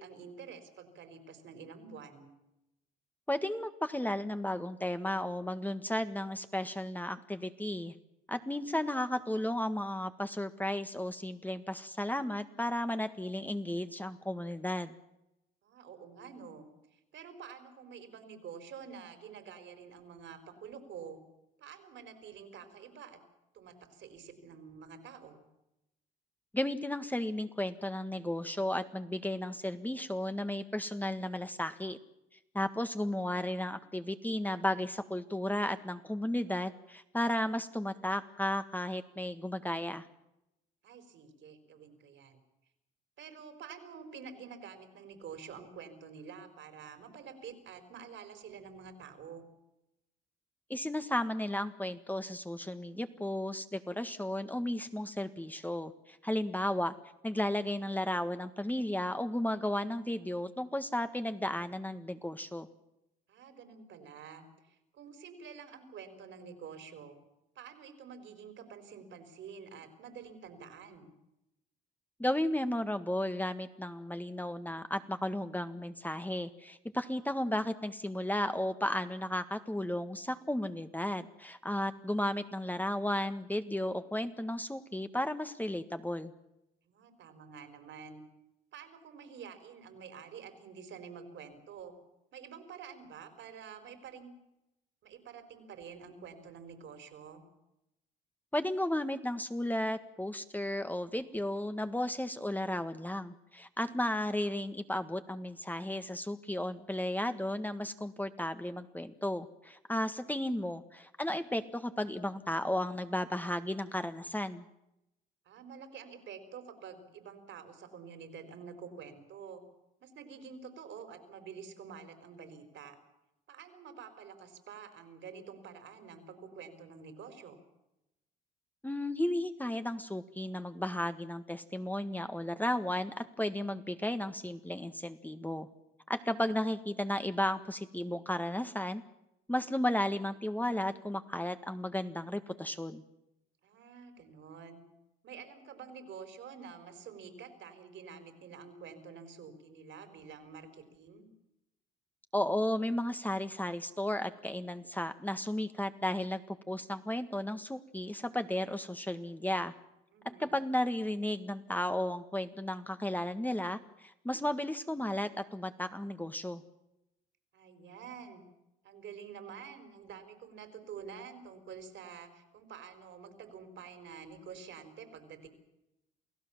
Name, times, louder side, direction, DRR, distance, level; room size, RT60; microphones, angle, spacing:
voice 1, 0.0-2.3 15.6-21.2 21.6-23.2 23.5-25.4 40.8-42.4 43.2-49.4 63.3-67.2 67.5-71.1 86.8-88.2 88.7-91.9 92.3-94.3 95.0-97.4 110.3-110.6 115.4-119.6 120.0-123.0 123.5-127.6 143.6-144.8 145.2-151.3 160.1-160.6 167.5-168.4 168.8-175.5, right 6 dB, 65° right, 9 dB, 4.9 m, -48 dB
voice 2, 3.3-7.9 8.3-15.0 26.5-32.0 32.5-40.1 50.7-56.9 57.2-62.7 72.2-86.3 98.5-114.6 128.8-135.7 136.1-139.0 139.5-143.0 152.3-159.7 160.3-166.6, left 1 dB, 10° left, 9 dB, 1.8 m, -34 dB
28.5 x 17.0 x 7.4 m, 0.88 s
supercardioid pair, 60°, 21 cm